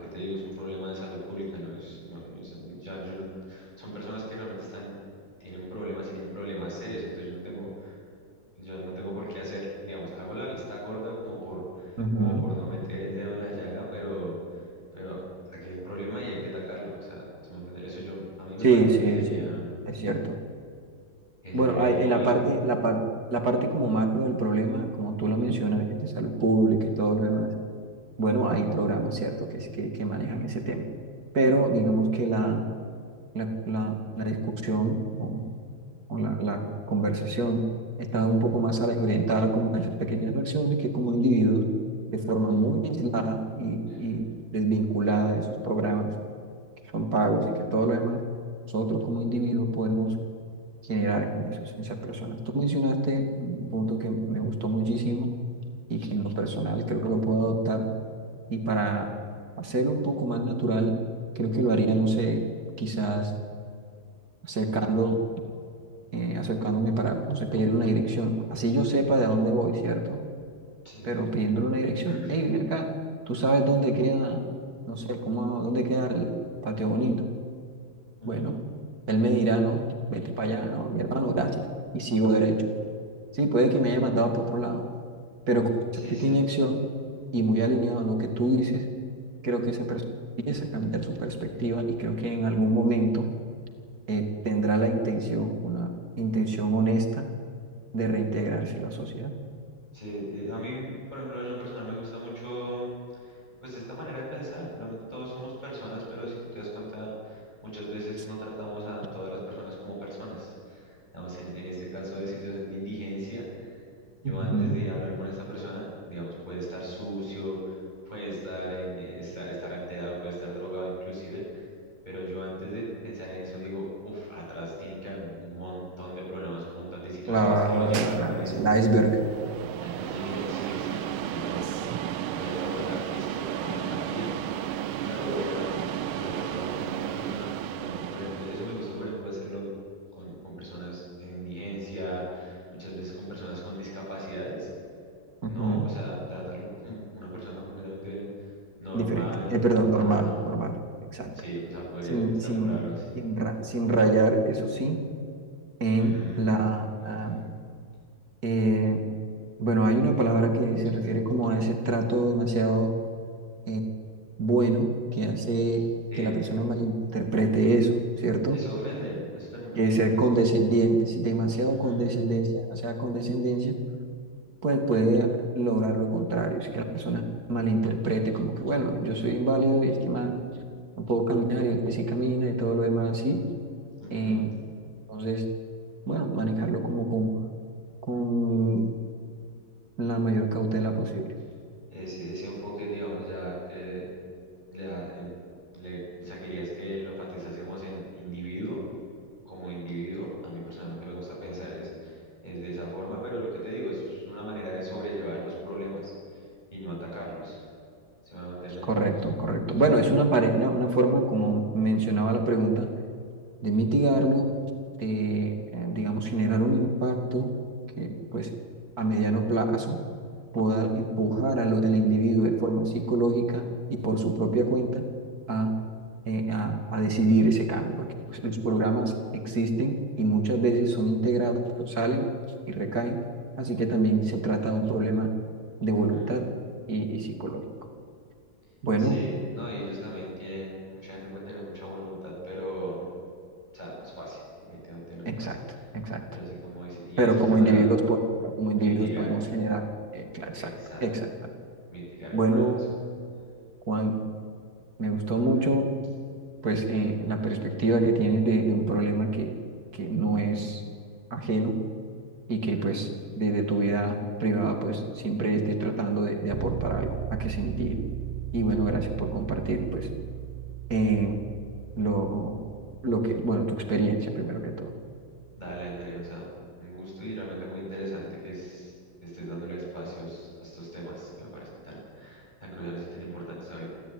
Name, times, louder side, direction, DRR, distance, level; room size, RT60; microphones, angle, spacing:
voice 1, 0.0-5.0 5.4-8.0 8.6-14.7 14.9-15.2 15.5-19.7 21.4-22.4 42.2-42.7 43.9-44.1 70.8-71.3 72.1-72.4 78.2-78.5 85.9-86.4 99.9-113.8 114.2-121.7 122.0-128.9 129.8-131.7 132.3-134.3 134.9-135.7 136.0-139.7 140.1-144.7 145.5-149.5 150.0-150.4 151.3-153.2 156.0-156.5 166.1-166.4 168.5-170.2 171.6-172.0 184.0-184.4 191.9-194.1 194.7-195.3 195.7-198.8 199.4-206.4 206.7-207.7 208.2-208.8 235.9-236.4 239.0-243.0 243.7-245.9 246.3-247.9 248.8-249.3 250.5-251.1 251.9-252.6 255.4-255.7 262.7-263.0 275.6-276.5 276.8-278.9 279.2-283.9, right 1 dB, 20° left, -5 dB, 8.0 m, -37 dB
voice 2, 12.0-12.4 18.6-19.5 19.9-20.4 21.5-23.0 23.3-27.5 28.2-30.9 31.3-32.6 33.3-35.4 36.1-36.6 36.9-37.6 38.0-41.7 42.1-46.1 46.9-48.2 48.7-50.2 50.8-55.3 55.9-57.9 58.5-59.1 59.6-60.9 61.4-62.5 62.8-63.3 64.4-65.2 66.1-70.2 71.0-72.9 73.3-74.4 74.9-76.3 76.6-77.3 78.2-78.5 79.1-79.8 80.1-81.6 81.9-82.7 83.3-84.9 85.5-85.7 86.1-86.8 87.3-88.8 89.4-90.0 90.5-93.3 94.1-97.3 97.9-99.3 114.2-114.8 127.3-129.2 145.4-145.9 148.9-150.8 151.1-151.3 152.1-152.8 153.2-155.0 155.8-157.4 158.4-159.0 159.6-162.9 163.7-163.8 164.4-165.8 166.2-168.6 169.8-173.8 174.6-180.4 181.0-183.4 184.1-184.5 185.1-185.4 186.1-187.3 188.1-188.9 190.0-191.3 208.9-212.9 213.6-214.5 215.0-217.5 218.0-218.5 219.0-220.0 220.5-223.7 224.0-225.1 225.5-225.7 226.2-232.3 232.7-233.2 233.6-235.3 235.8-236.5 236.9-237.6 238.8-239.2 245.3-245.6 245.9-246.2 247.2-249.8 250.1-250.7 251.0-251.3 252.3-252.8 253.9-254.2 255.0-255.9 256.6-259.5 259.9-260.8 261.3-261.7 262.5-263.1 263.4-268.0 268.5-270.1 270.9-271.4 272.0-272.6 273.0-274.9, right 2 dB, 45° right, 5 dB, 2.9 m, -25 dB
sound 1, 127.5-139.2, right 12 dB, 85° right, 1.6 m, -33 dB
sound 2, 266.5-276.2, right 11 dB, 25° right, 1.2 m, -37 dB
27.5 x 14.5 x 9.8 m, 2.3 s
omnidirectional pair, 2.2 m